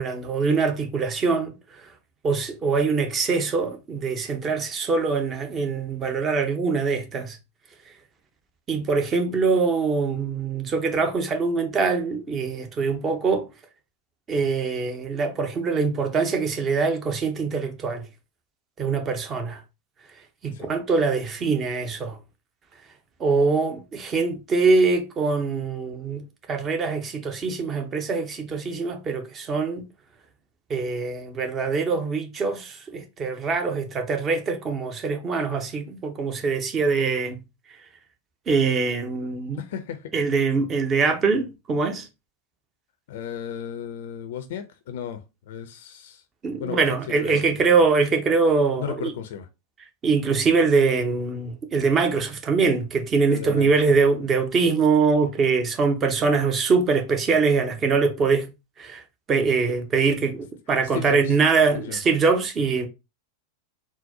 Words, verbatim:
hablando, o de una articulación, o, s- o hay un exceso de centrarse solo en, en valorar alguna de estas. Y por ejemplo, mm, yo que trabajo en salud mental y estudié un poco, eh, la- por ejemplo, la importancia que se le da al cociente intelectual de una persona y cuánto la define a eso. O gente con carreras exitosísimas, empresas exitosísimas, pero que son eh, verdaderos bichos este, raros, extraterrestres como seres humanos, así como se decía de eh, el de, el de Apple, ¿cómo es? Eh, Wozniak, no, es... Bueno, Bueno, sí, el, el que eso, pero creó, el que no creó, recuerdo cómo se llama. inclusive el de, el de Microsoft también, que tienen estos Ujú. niveles de, au- de autismo, que son personas súper especiales a las que no les podés pe- eh, pedir que para Steve contar en Jobs, nada Steve Jobs. Steve Jobs y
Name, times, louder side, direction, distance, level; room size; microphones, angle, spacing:
voice 1, 0.0-1.5 2.2-7.4 8.7-13.5 14.3-18.0 18.8-19.6 20.4-22.2 23.2-26.2 26.5-29.8 30.7-37.4 38.5-39.6 40.1-42.1 46.4-49.1 50.0-58.5 58.8-59.0 59.3-62.9, right 4 dB, 25° right, 0.7 m, -23 dB
voice 2, 39.6-40.1 43.1-46.2 46.6-47.8 48.8-49.5 53.3-53.7 60.9-61.4 61.7-62.0, left 9 dB, 55° left, 0.5 m, -34 dB
4.1 x 2.0 x 2.7 m
figure-of-eight pair, 90°, 0 cm